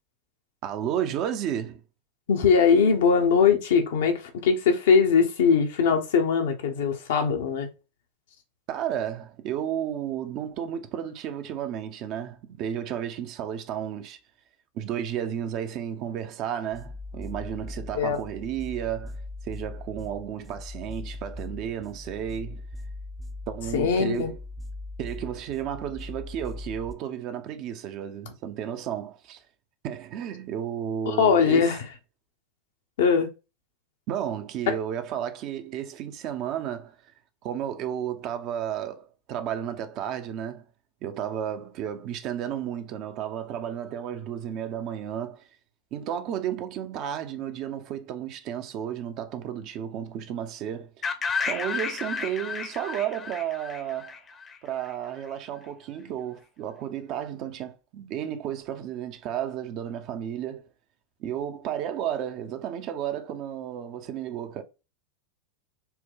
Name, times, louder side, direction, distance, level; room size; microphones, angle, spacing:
voice 1, 0.6-1.8 8.7-14.2 14.7-22.6 23.5-24.4 25.0-29.4 29.8-31.8 34.1-37.0 37.4-40.6 41.0-45.4 45.9-50.9 51.5-54.2 54.6-60.6 61.2-64.6, right 10 dB, 45° right, 0.7 m, -32 dB
voice 2, 2.3-7.7 17.9-18.2 23.7-24.3 31.1-31.8 33.0-33.3 34.7-34.8, left 6 dB, 70° left, 0.9 m, -21 dB
sound 1, 16.7-26.9, left 2 dB, 10° right, 0.6 m, -40 dB
sound 2, 51.0-54.9, left 5 dB, 30° left, 0.8 m, -32 dB
4.3 x 2.2 x 3.7 m
hypercardioid pair, 95°, 0 cm